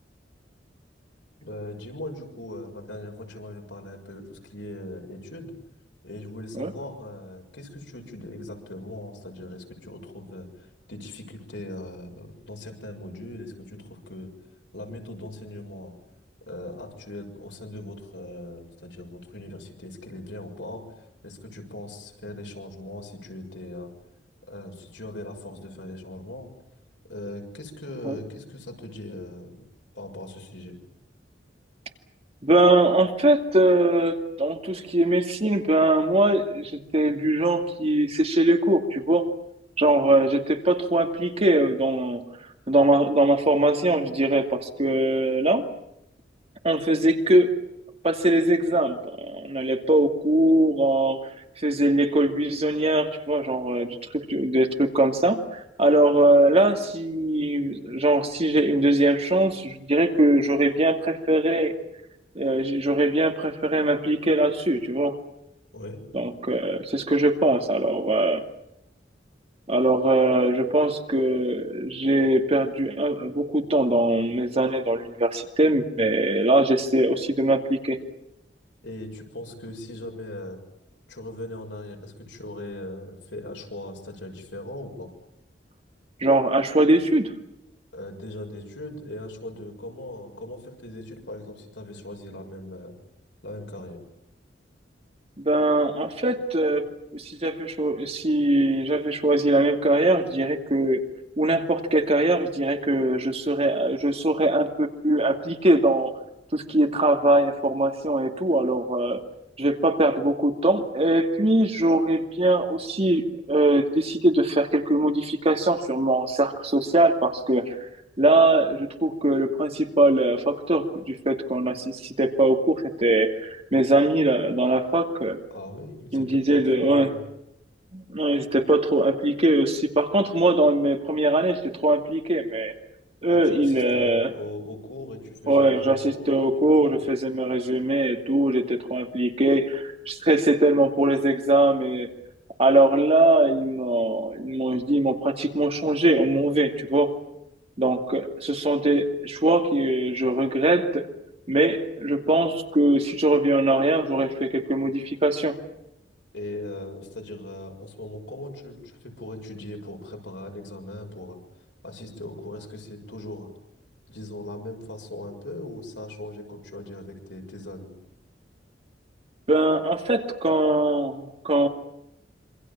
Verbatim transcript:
Euh, dis-moi, du coup, euh, la dernière fois, tu m'avais parlé un peu de tout ce qui est euh, études, et je voulais Ouais. savoir euh, qu'est-ce que tu étudies exactement, c'est-à-dire est-ce que tu retrouves euh, des difficultés euh, dans certains modules, est-ce que tu trouves que la méthode d'enseignement euh, actuelle au sein de votre, euh, c'est-à-dire votre université, est-ce qu'elle est bien ou pas? Est-ce que tu penses faire des changements si tu étais, euh, euh, si tu avais la force de faire des changements? Euh, qu'est-ce que, Ouais. qu'est-ce que ça te dit euh, par rapport à ce sujet? Ben, en fait, euh, dans tout ce qui est médecine, ben, moi, j'étais du genre qui séchait les cours, tu vois. Genre, euh, j'étais pas trop impliqué euh, dans, dans ma, dans ma formation, je dirais, parce que là, on faisait que passer les examens. On n'allait pas au cours, on faisait l'école buissonnière, tu vois, genre euh, des trucs, des trucs comme ça. Alors euh, là, si, genre, si j'ai une deuxième chance, je dirais que j'aurais bien préféré, euh, j'aurais bien préféré m'appliquer là-dessus, tu vois. Oui. Donc, euh, c'est ce que je pense. Alors, euh, alors, euh, je pense que j'ai perdu un- beaucoup de temps dans mes années dans l'université, mais là, j'essaie aussi de m'appliquer. Et tu penses que si jamais euh, tu revenais en arrière, est-ce que tu aurais euh, fait un choix, c'est-à-dire différent ou pas? Genre, un choix d'études. Euh, déjà d'études et un choix de comment, comment faire tes études, par exemple, si tu avais choisi la même, euh, la même carrière. Ben, en fait, euh, si j'avais cho- si j'avais choisi la même carrière, je dirais que, ou n'importe quelle carrière, je dirais que je serais, je serais un peu plus impliqué dans tout ce qui est travail, information et tout. Alors, euh, je vais pas perdre beaucoup de temps. Et puis, j'aurais bien aussi euh, décidé de faire quelques modifications sur mon cercle social parce que là, je trouve que le principal euh, facteur du fait qu'on n'assistait pas au cours, c'était mes amis là, dans la fac euh, Ah oui, qui me c'était pas disaient de très... ouais, euh, non, ils étaient pas trop impliqués aussi. Par contre, moi, dans mes premières années, j'étais trop impliqué, mais Ah, eux, tu ils assistais au, euh, au- au cours et tu faisais ouais, euh, tes j'assistais au cours, je cours. faisais mes résumés et tout, j'étais trop impliqué, je stressais tellement pour les examens. Et alors là, ils m'ont, ils m'ont, je dis, ils m'ont pratiquement changé en mauvais, tu vois. Donc, ce sont des choix que je regrette, mais je pense que si je reviens en arrière, j'aurais fait quelques modifications. Et euh, c'est-à-dire euh, en ce moment, comment tu, tu fais pour étudier, pour préparer un examen, pour euh, assister au cours? Est-ce que c'est toujours, disons, la même façon un peu ou ça a changé comme tu as dit avec tes, tes amis? Ben, en fait, quand, quand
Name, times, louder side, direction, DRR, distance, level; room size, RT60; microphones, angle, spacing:
voice 1, 1.4-5.5 6.0-10.5 10.9-14.3 14.7-15.9 16.5-20.8 21.2-23.9 24.5-26.5 27.1-29.6 29.9-30.8 65.7-66.0 78.8-80.6 81.1-85.1 87.9-93.0 93.4-94.0 125.5-127.2 133.3-136.9 156.3-161.4 161.8-163.5 164.1-167.9, left 1 dB, 80° left, 2 dB, 6.8 m, -39 dB
voice 2, 32.4-39.2 39.8-42.2 42.7-45.6 46.6-47.5 48.0-51.2 51.6-53.9 54.1-61.7 62.4-65.1 66.1-68.4 69.7-78.0 86.2-87.3 95.4-96.9 97.1-101.0 101.4-106.1 106.5-109.2 109.6-117.9 118.2-125.4 126.1-127.1 127.9-132.7 133.2-134.3 135.5-142.1 142.6-147.1 147.8-151.1 151.5-155.5 169.5-171.7, right 1 dB, 35° right, 5 dB, 2.5 m, -22 dB
27.5 x 25.0 x 7.3 m, 0.85 s
head